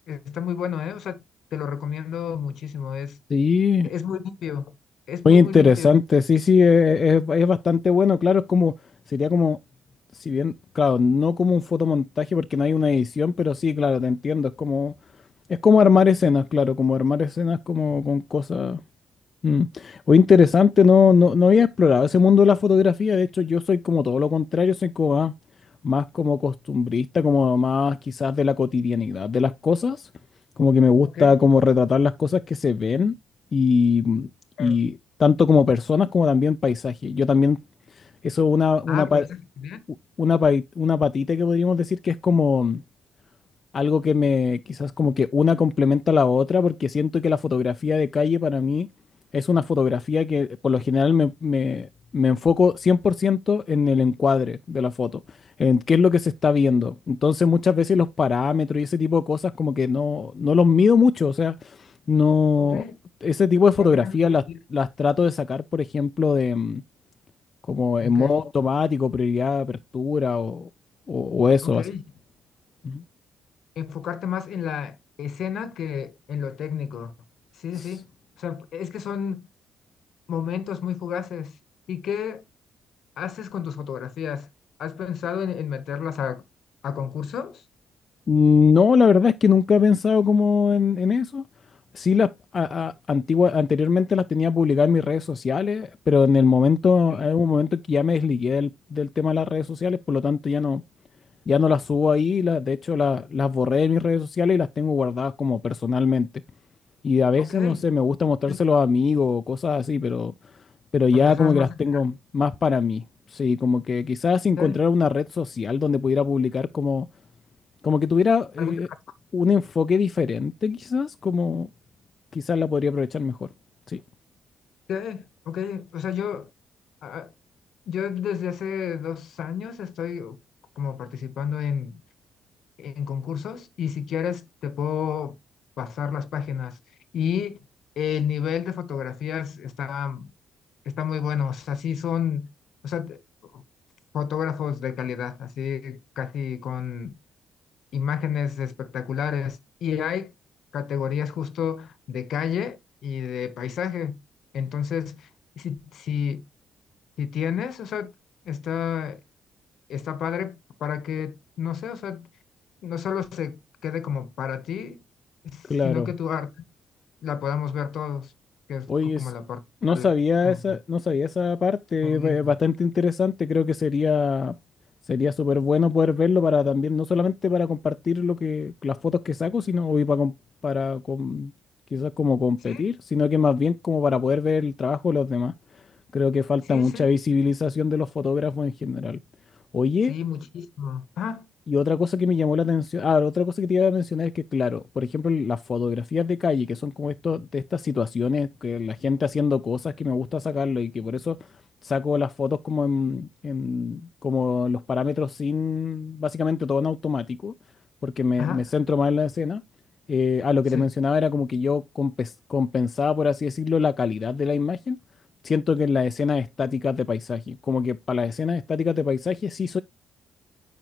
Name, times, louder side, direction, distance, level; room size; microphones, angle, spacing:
voice 1, 0.1-1.2 1.5-3.2 3.8-4.7 5.1-6.0 31.2-31.3 34.6-34.8 38.9-39.8 62.6-62.9 63.8-64.2 64.5-64.6 68.0-68.4 71.6-72.0 73.8-77.1 77.6-78.0 78.4-79.4 80.3-81.5 81.9-82.4 83.2-84.5 84.8-86.4 86.8-87.6 97.1-97.2 107.4-107.9 108.5-108.6 111.1-111.7 114.6-114.8 118.6-118.8 124.9-126.5 127.0-127.3 127.9-130.4 130.8-132.0 132.8-135.3 135.8-136.8 137.1-137.6 138.0-140.3 140.8-142.5 142.8-143.2 143.5-143.6 144.1-147.1 147.9-150.3 150.7-154.2 154.5-155.3 155.6-156.4 157.2-158.1 158.4-159.2 159.9-162.3 162.8-165.0 165.5-166.5 167.2-168.3 168.7-169.6 169.9-170.1 170.4-170.8 172.0-172.5 182.6-182.8 186.7-187.1 190.1-191.5 208.4-208.6 210.7-210.9, left 8 dB, 70° left, 0.9 m, -30 dB
voice 2, 3.3-3.9 5.2-8.8 9.1-9.6 10.1-14.9 15.5-18.8 19.4-25.3 25.8-30.1 30.6-33.1 33.5-34.3 34.6-37.6 38.0-39.3 40.2-42.8 43.7-48.9 49.3-62.8 63.2-64.4 64.7-66.8 67.7-70.7 71.1-71.9 72.8-73.0 88.3-91.4 91.9-100.8 101.5-106.3 107.0-110.3 110.9-113.0 113.3-117.1 117.8-118.9 119.3-121.7 122.3-123.4 123.9-124.0 165.7-166.1 168.9-169.3 169.8-174.6 175.1-180.3 180.6-181.5 181.9-185.5 186.1-189.2 189.7-190.1 191.7-201.4 201.8-207.5 208.0-209.6 210.1-215.0 215.4-219.8, left 5 dB, 45° left, 0.4 m, -21 dB
9.2 x 5.1 x 2.9 m
cardioid pair, 90°, 0 cm